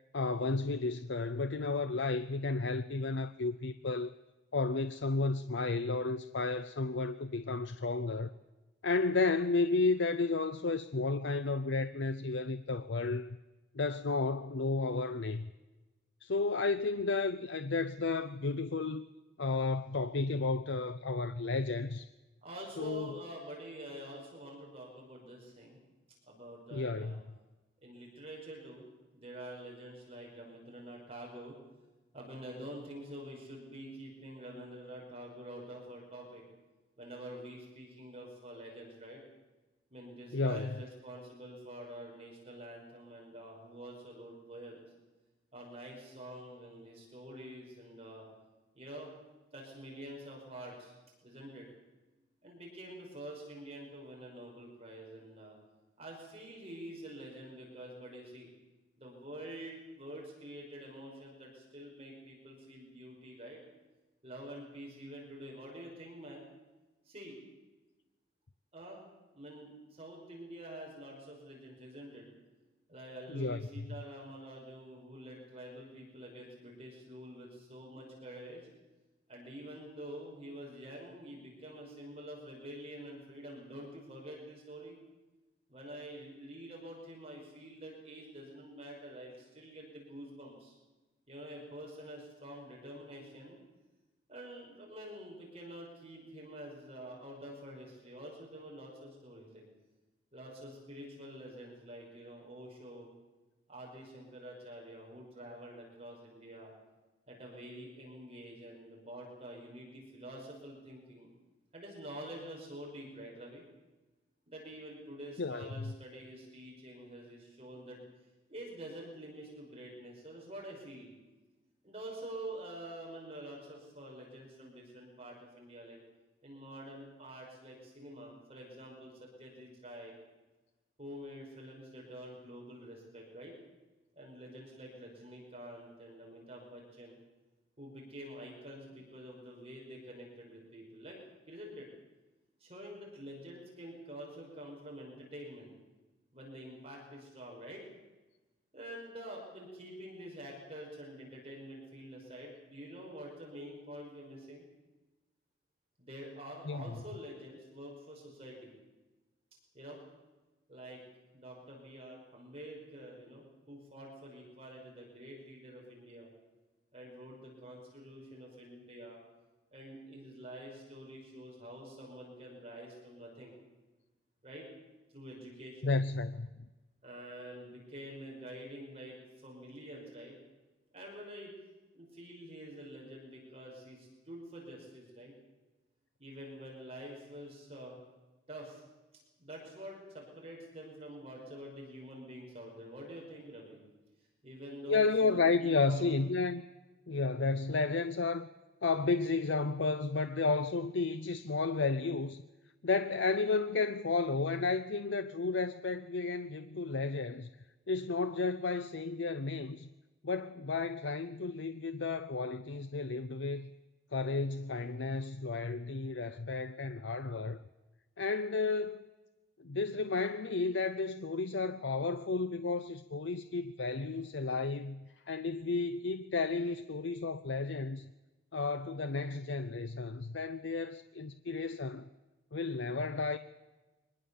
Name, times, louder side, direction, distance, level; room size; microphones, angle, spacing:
voice 1, 0.1-4.2 4.5-8.3 8.8-13.4 13.7-15.5 16.2-19.1 19.4-22.1 22.8-23.1 26.7-27.2 40.3-40.7 73.3-73.9 115.4-115.9 156.7-156.9 175.8-176.5 194.9-196.6 197.1-198.5 198.8-202.4 202.8-207.5 207.9-209.9 210.2-213.7 214.1-217.6 218.2-219.1 219.6-228.1 228.5-232.1 232.5-233.4, left 3 dB, 85° left, 0.7 m, -32 dB
voice 2, 22.4-25.8 26.3-27.2 27.8-28.8 29.1-31.5 32.1-36.4 37.0-39.2 39.9-44.8 45.5-48.3 48.7-49.1 49.5-50.9 51.2-51.7 52.4-55.5 56.0-58.5 59.0-63.6 64.2-66.5 67.1-67.4 68.7-69.0 69.3-72.3 72.9-78.6 79.3-85.0 85.7-90.7 91.3-93.6 94.3-99.6 100.3-103.1 103.7-106.7 107.3-111.3 111.7-113.6 114.5-118.0 118.5-121.1 121.8-126.0 126.4-130.1 131.0-133.6 134.1-137.2 137.8-141.2 141.5-141.9 142.6-145.7 146.3-147.8 148.7-154.7 156.0-158.7 159.7-160.0 160.7-161.0 161.3-166.3 166.9-169.2 169.7-173.5 174.4-174.7 175.1-175.9 177.0-180.4 180.9-181.5 181.9-185.3 186.2-188.0 188.5-188.8 189.4-193.8 194.4-196.2, right 1 dB, 35° right, 5.6 m, -47 dB
23.5 x 20.5 x 7.1 m
head